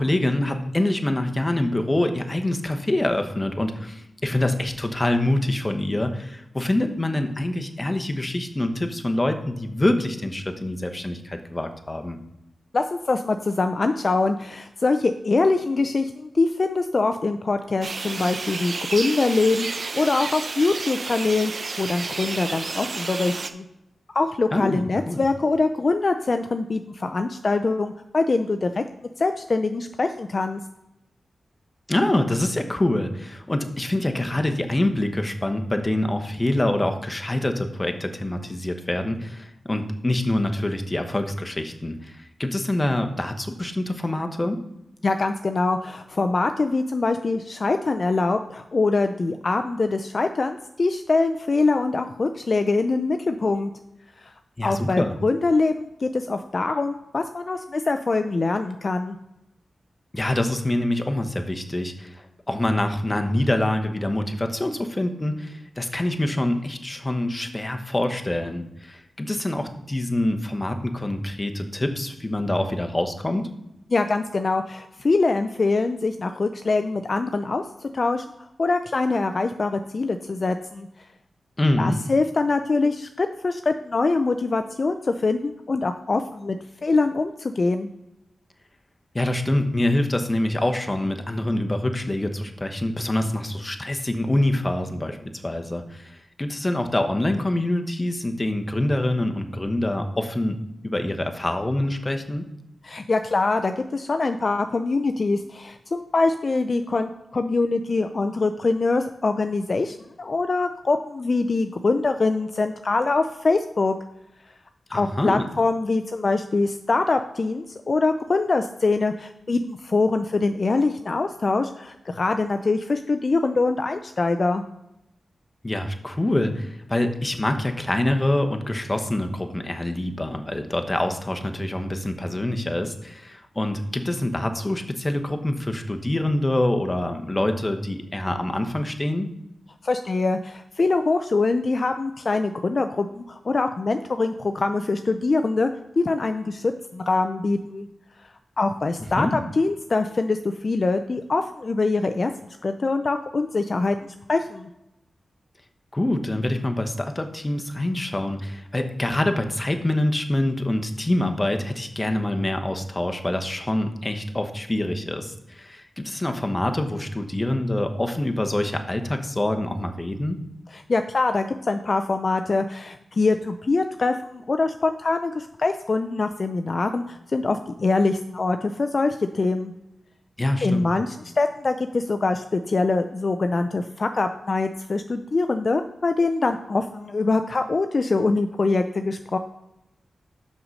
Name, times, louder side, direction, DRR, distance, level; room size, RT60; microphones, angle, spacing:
voice 1, 0.0-12.2 24.5-25.2 31.9-44.6 54.6-55.1 60.1-73.5 81.6-82.0 89.1-95.2 95.4-100.6 100.8-102.5 114.9-115.5 125.6-139.3 149.2-149.4 155.9-170.4 180.4-180.9, left 1 dB, 25° left, 6 dB, 1.0 m, -25 dB
voice 2, 12.7-23.7 24.1-28.8 29.2-30.6 45.0-53.7 54.2-54.3 54.6-59.2 73.9-78.2 78.6-80.9 81.8-87.9 102.8-113.9 114.9-124.6 139.8-145.7 146.0-147.9 148.6-152.3 152.6-154.0 154.3-154.7 170.7-179.7 180.6-189.4, left 3 dB, 50° left, 8 dB, 0.5 m, -24 dB
sound 1, 17.8-23.5, right 4 dB, 55° right, 0.6 m, -31 dB
5.8 x 5.5 x 6.4 m, 0.87 s
cardioid pair, 55°, 0 cm